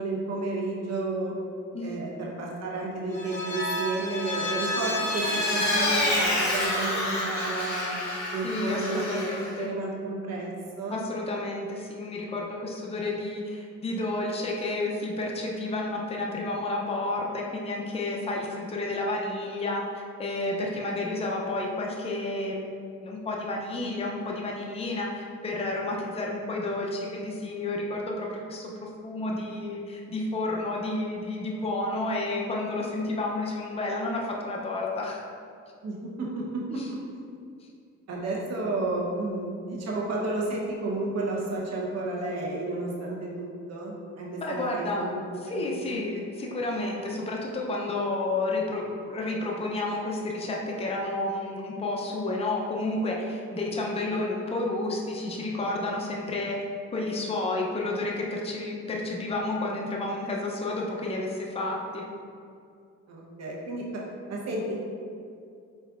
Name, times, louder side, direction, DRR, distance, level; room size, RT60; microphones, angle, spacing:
voice 1, 0.0-1.3 1.8-8.0 8.3-9.3 9.6-10.5 10.8-11.0 35.8-36.6 36.9-37.0 38.1-45.2 45.5-46.0 63.1-64.0 64.3-64.8, right 2 dB, 55° right, -3 dB, 1.1 m, -32 dB
Vehicle, 3.1-9.5, left 1 dB, 65° left, 1.2 m, -28 dB
voice 2, 8.4-9.7 10.9-22.7 23.0-35.2 36.7-36.9 44.4-45.1 45.4-56.6 56.9-62.0, left 2 dB, 20° left, -2 dB, 0.6 m, -31 dB
5.1 x 4.1 x 2.5 m, 2.3 s
cardioid pair, 90°, 30 cm